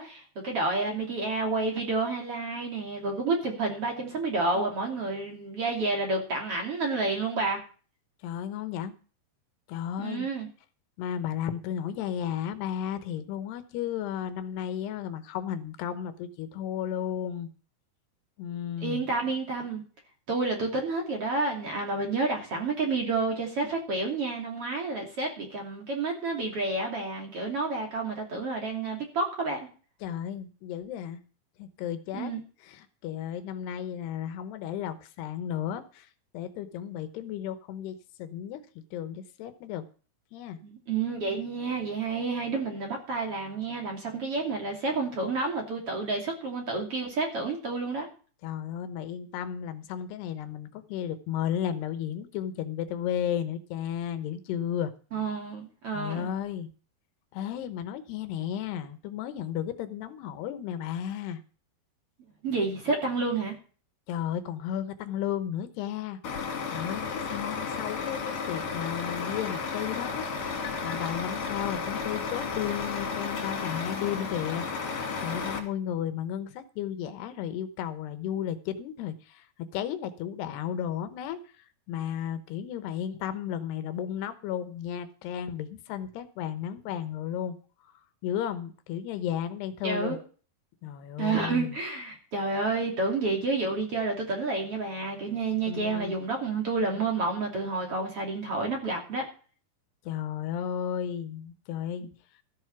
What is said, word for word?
rồi cái đội media quay video highlight nè, rồi cái bút chụp hình ba trăm sáu mươi độ, rồi mỗi người ra về là được tặng ảnh lên liền luôn bà. Trời ơi, ngon vậy. Trời ơi, ừ. Mà bà làm tôi nổi da gà ba, thiệt luôn á, chứ năm nay á, mà không thành công là tôi chịu thua luôn. Ừ. Yên tâm yên tâm, tôi là tôi tính hết rồi đó. À, mà mình nhớ đặt sẵn mấy cái micro cho sếp phát biểu nha. Năm ngoái là sếp bị cầm cái mic nó bị rè á bà, kiểu nói ba câu mà ta tưởng là đang beatbox đó bà. Trời ơi, dữ à, cười chết. Ừ. Kìa ơi, năm nay là không có để lọt sạn nữa, để tôi chuẩn bị cái micro không dây xịn nhất thị trường cho sếp mới được nha. Ừ, vậy nha, vậy hai hai đứa mình là bắt tay làm nha. Làm xong cái dép này là sếp không thưởng nóng, là tôi tự đề xuất luôn, tự kêu sếp thưởng cho tôi luôn đó. Trời ơi, mà yên tâm, làm xong cái này là mình có kia được mời lên làm đạo diễn chương trình vê tê vê nữa cha, dữ chưa? Ừ, ờ. Trời ơi, ê mà nói nghe nè, tôi mới nhận được cái tin nóng hổi luôn nè bà. Gì, sếp tăng lương hả? Trời ơi, còn hơn cả tăng lương nữa cha. Trời, sau, sau cái, cái việc mà đi làm ty đó, là đầu năm sau là công ty chốt đi cho cao bằng hai đêm kìa. năm mươi người mà ngân sách dư dả, rồi yêu cầu là vui là chính, rồi, rồi cháy là chủ đạo đồ á má. Mà kiểu như bà yên tâm, lần này là bung nóc luôn, Nha Trang biển xanh cát vàng nắng vàng rồi luôn, dữ không? Kiểu như già cũng đang thương luôn. Trời ơi. Trời ơi, tưởng gì chứ vụ đi chơi là tôi tỉnh liền nha bà. Kiểu như Nha Trang là vùng đất tôi là mơ mộng, là từ hồi còn xài điện thoại nắp gập đó. Trời ơi, trời ơi,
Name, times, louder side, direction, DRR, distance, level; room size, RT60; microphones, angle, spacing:
voice 1, 0.0-7.6 10.0-10.5 18.8-19.8 20.3-29.6 32.1-32.4 40.6-48.1 55.1-56.3 62.4-63.6 89.8-90.2 91.2-99.2, right 3 dB, 40° right, 1 dB, 3.3 m, -30 dB
voice 2, 8.2-8.9 9.7-10.3 11.0-17.5 18.4-19.0 30.0-31.2 31.6-32.3 32.6-36.1 36.3-38.6 38.9-39.8 40.3-40.6 48.4-54.9 55.9-56.7 57.3-61.4 64.1-66.2 66.7-87.5 87.8-90.2 90.8-91.8 95.7-96.2 100.1-102.1, left 9 dB, 80° left, 11 dB, 3.1 m, -34 dB
Truck, 66.2-75.6, left 5 dB, 60° left, 4.1 m, -33 dB
14.0 x 7.9 x 5.9 m, 0.38 s
omnidirectional pair, 4.8 m